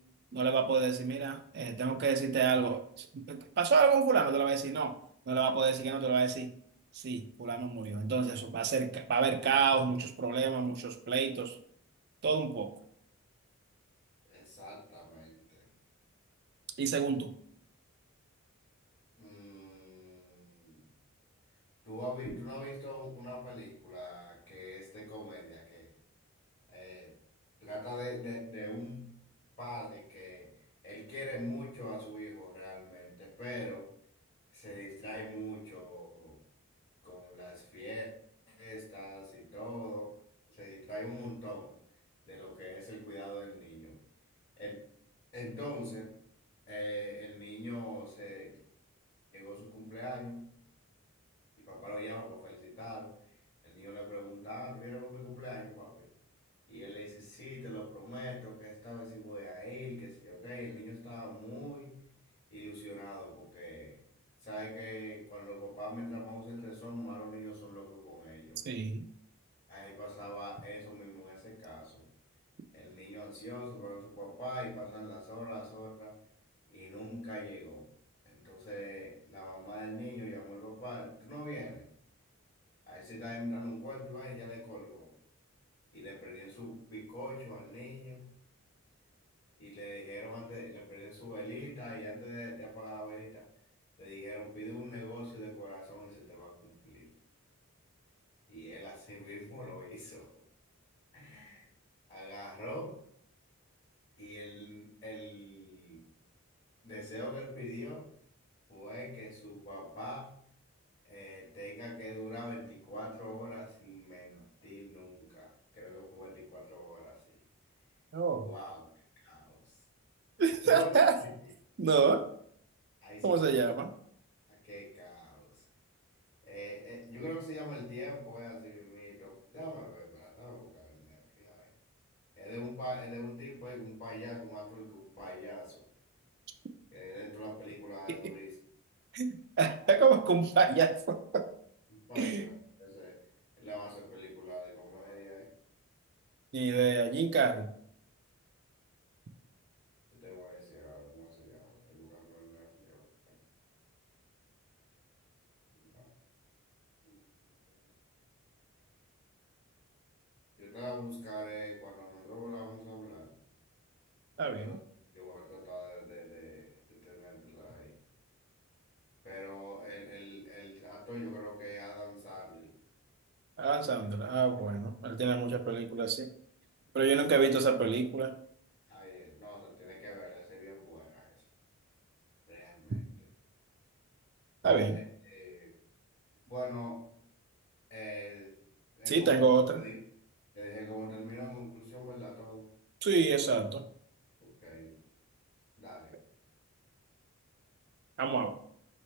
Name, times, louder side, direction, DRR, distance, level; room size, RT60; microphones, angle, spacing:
voice 1, 0.3-4.9 5.3-6.5 6.9-11.6 12.2-12.7 16.8-17.3 68.6-69.0 118.1-118.5 120.4-121.2 121.8-122.2 123.2-123.9 139.1-141.4 142.2-142.4 146.5-147.7 164.4-164.8 173.6-176.3 176.9-178.3 184.6-185.0 189.1-189.8 193.0-193.8 198.2-198.5, right 5 dB, 50° right, 8 dB, 0.4 m, -28 dB
voice 2, 14.3-15.7 19.2-20.9 21.8-25.9 26.7-27.1 27.6-29.2 29.6-30.5 30.8-33.8 34.5-36.3 37.0-38.1 38.5-40.1 40.5-41.7 42.2-44.0 44.6-44.8 45.3-46.1 46.7-48.6 49.3-50.5 51.7-53.1 53.6-56.1 56.7-62.0 62.5-64.0 64.4-68.6 69.7-72.1 72.7-76.1 76.7-77.9 78.2-81.8 82.9-85.1 85.9-88.2 89.6-93.5 94.0-97.1 98.5-100.3 101.1-101.7 102.1-102.9 104.2-106.0 106.8-108.1 108.7-110.3 111.0-115.5 115.7-117.4 118.3-118.9 119.2-119.8 120.6-121.3 123.0-123.6 124.5-125.6 126.4-131.7 132.4-135.8 136.9-138.5 141.9-142.5 142.8-143.2 143.6-145.5 150.1-153.0 155.7-156.1 157.0-157.1 160.6-163.3 164.4-164.8 165.1-167.9 169.2-172.7 178.9-181.4 182.5-183.2 184.9-185.7 186.5-187.0 187.9-188.5 188.9-189.4 189.7-189.9 190.5-192.7 194.4-195.0 195.8-196.1, equal, 40° left, -7 dB, 1.2 m, -44 dB
3.1 x 3.0 x 4.4 m, 0.64 s
head